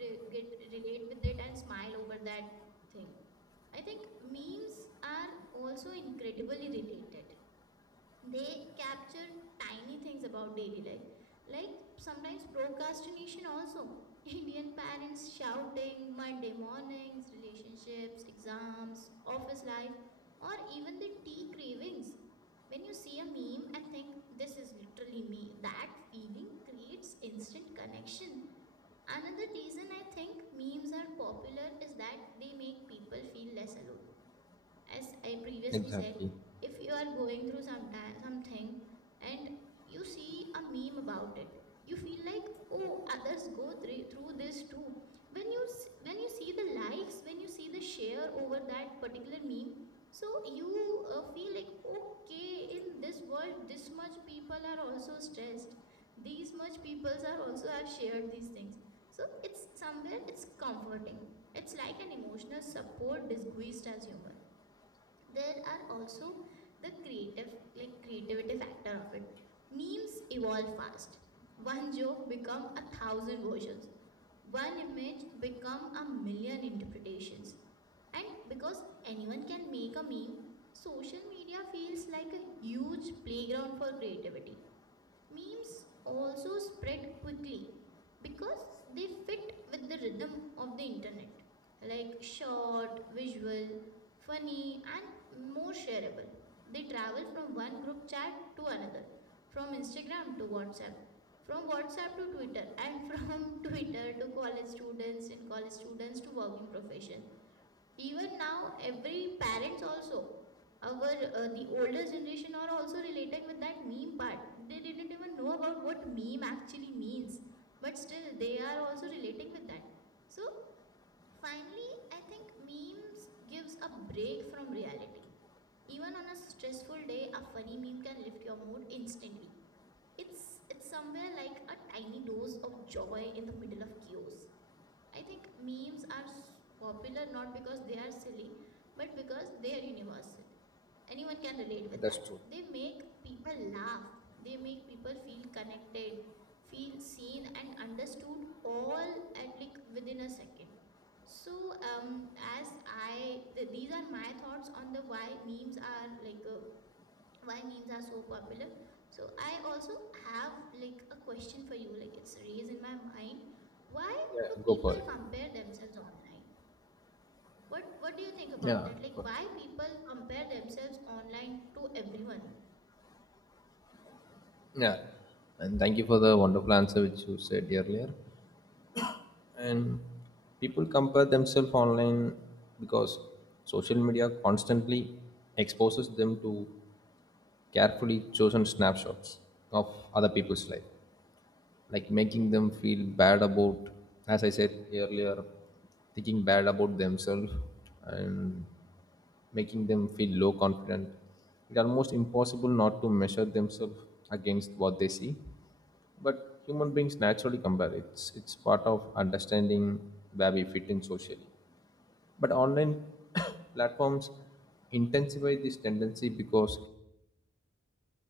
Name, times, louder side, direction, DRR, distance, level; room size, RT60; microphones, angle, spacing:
voice 1, 0.0-2.4 2.9-3.1 3.7-7.3 8.2-9.3 9.6-11.0 11.5-11.7 12.0-13.9 14.2-19.9 20.4-22.1 22.7-28.4 29.1-34.0 34.9-36.2 36.6-38.7 39.2-39.5 39.9-41.5 41.9-42.4 42.7-44.9 45.3-49.7 50.1-55.7 56.2-58.7 59.2-59.3 59.7-61.2 61.5-64.4 65.3-69.2 69.7-71.1 71.6-73.9 74.4-77.5 78.1-80.4 80.7-84.6 85.3-87.6 88.2-89.4 89.7-91.3 91.8-93.8 94.2-96.3 96.7-99.1 99.5-100.9 101.5-107.2 108.0-110.3 110.8-117.4 117.8-119.8 120.3-120.5 121.4-125.3 125.9-129.5 130.2-130.3 130.8-134.4 135.1-136.5 136.8-138.5 139.0-140.3 141.1-142.9 143.2-144.0 144.4-146.2 146.7-150.7 151.3-156.6 157.4-158.7 159.1-160.9 161.2-163.4 163.9-166.5 167.7-172.5, right 2 dB, 55° right, 11 dB, 4.1 m, -42 dB
voice 2, 35.7-36.3 142.0-142.4 164.3-165.0 168.6-168.9 169.2-169.3 174.7-175.0 175.6-178.1 178.9-179.2 179.6-180.0 180.6-182.3 182.8-183.2 183.7-185.1 185.6-186.7 187.7-189.4 189.7-190.8 191.9-193.8 194.3-195.4 196.2-197.6 198.1-198.6 199.5-201.1 201.7-203.9 204.3-205.3 206.2-206.4 206.7-210.0 210.3-211.3 212.4-213.0 213.3-214.3 214.9-216.9, left 1 dB, 20° left, 11 dB, 1.1 m, -29 dB
26.5 x 19.5 x 9.3 m, 0.84 s
head